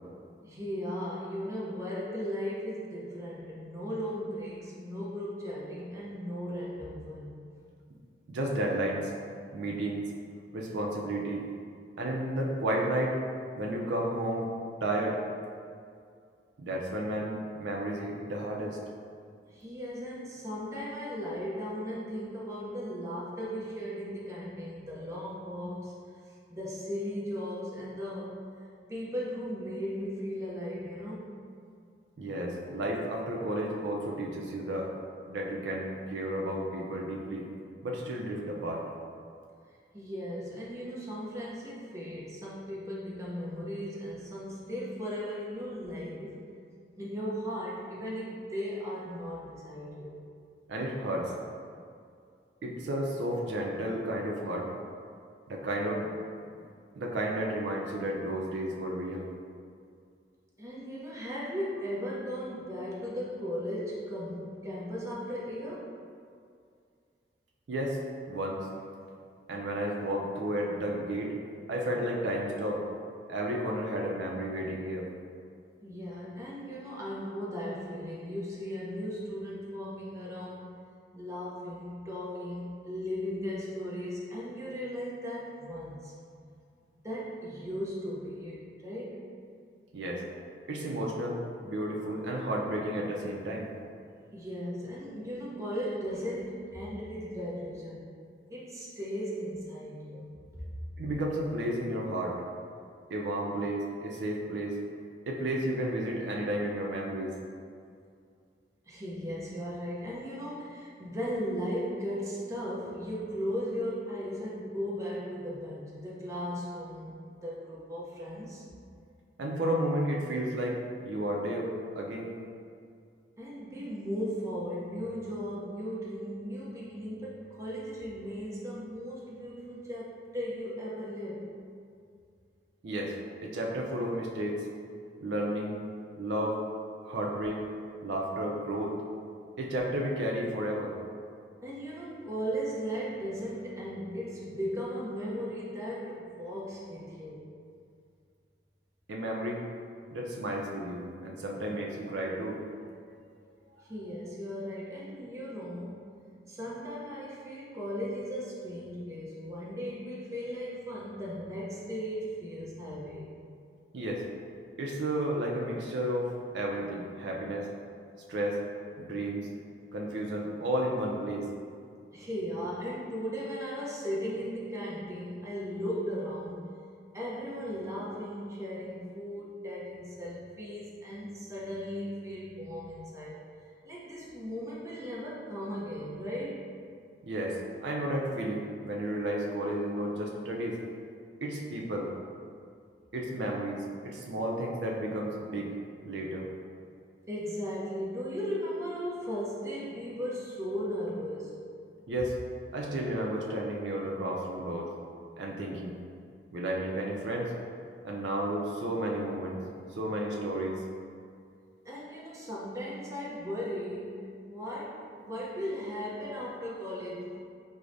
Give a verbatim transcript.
Yeah, you know, work life is different. No long breaks, no group chatting, and no random fun. Just deadlines, meetings, responsibility, and in the quiet night, when you come home tired, that's when mem- memories hit the hardest. Yes, and sometime I lie down and think about the laughter we shared in the canteen, the long walks, the silly jokes, and the people who made me feel alive, you know. Yes, life after college also teaches you the that you can care about people deeply, but still drift apart. Yes, and you know, some friendship fade, some people become memories, and some stay forever in your life, in your heart, even if they are not beside you. And it hurts. It's a soft, gentle kind of hurt, the kind of the kind that reminds you that those days were real. And you know, have you ever gone back to the college com- campus after a year? Yes, once, and when I walked through at the gate, I felt like time stopped. Every corner had a memory waiting here. Yeah, and you know, I know that feeling. You see a new student walking around, laughing, talking, living their stories, and you realize that once that used to be, right? Yes, it's emotional, beautiful, and heartbreaking at the same time. Yes, and you know, college doesn't end with graduation, it stays inside you. It becomes a place in your heart, a warm place, a safe place, a place you can visit anytime in your memories. Yes, you are right. And you know, when life gets tough, you close your eyes and go back to the bench, the classroom, the group of friends. And for a moment, it feels like you are there again. And we move forward, new job, new dream, new beginning. But college remains the most beautiful chapter you ever lived. Yes, a chapter full of mistakes, learning, love, heartbreak, laughter, growth. A chapter we carry forever. And you know, college life doesn't end, it's become a memory that walks with you. A memory that smiles with you and sometimes makes you cry too. Yes, you are right. And you know, sometimes I feel college is a strange place. One day it will feel like fun, the next day it feels heavy. Yes, it's uh, like a mixture of everything happiness, stress, dreams, confusion, all in one place. Yeah, and today when I was sitting in the canteen, I looked around, everyone laughing, sharing food, taking selfies, and suddenly feel warm inside. Like this moment will never come again, right? Yes, I know that feeling when you realize college is not just studies, it's people, it's memories, it's small things that becomes big later. Exactly. Do you remember our first day? We were so nervous. Yes, I still remember standing near the classroom doors and thinking, will I make any friends? And now look, so many moments, so many stories. And you know, sometimes I worry what what will happen after college.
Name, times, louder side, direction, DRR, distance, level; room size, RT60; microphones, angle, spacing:
voice 1, 0.4-7.4 19.5-26.0 26.5-28.3 28.9-31.3 39.9-46.4 46.9-50.2 60.6-66.0 75.8-80.7 81.1-86.1 87.0-89.2 94.3-98.0 98.5-100.7 108.9-117.2 117.4-118.6 123.4-131.5 138.7-138.9 141.6-147.4 153.8-156.1 156.5-163.3 172.1-176.7 177.1-183.4 183.8-186.6 197.3-201.6 211.8-217.4, equal, 20° right, -6 dB, 0.6 m, -37 dB
voice 2, 8.3-9.1 9.5-10.0 10.5-11.4 12.0-13.1 13.6-14.5 14.8-15.2 16.6-18.8 32.2-34.9 35.3-37.5 37.8-38.8 50.7-51.3 52.6-54.7 55.5-56.1 57.0-59.3 67.7-68.0 68.3-68.7 69.5-71.3 71.7-72.8 73.3-75.1 89.9-90.2 90.7-93.7 101.0-102.4 103.1-104.8 105.3-107.3 119.4-120.8 121.0-121.7 122.0-122.3 132.8-133.1 133.4-134.6 135.2-135.8 136.2-136.6 137.0-137.6 138.0-138.9 139.6-140.9 149.1-149.6 150.1-152.6 153.1-153.3 163.9-164.2 164.8-167.7 168.3-168.6 169.0-169.5 169.9-171.5 187.2-190.8 191.4-192.1 193.1-195.7 196.1-196.5 202.1-202.3 202.7-204.9 205.4-205.9 206.5-207.5 208.0-209.6 210.0-210.8, right 1 dB, 80° right, -1 dB, 0.4 m, -32 dB
4.6 x 2.0 x 2.5 m, 2.3 s
head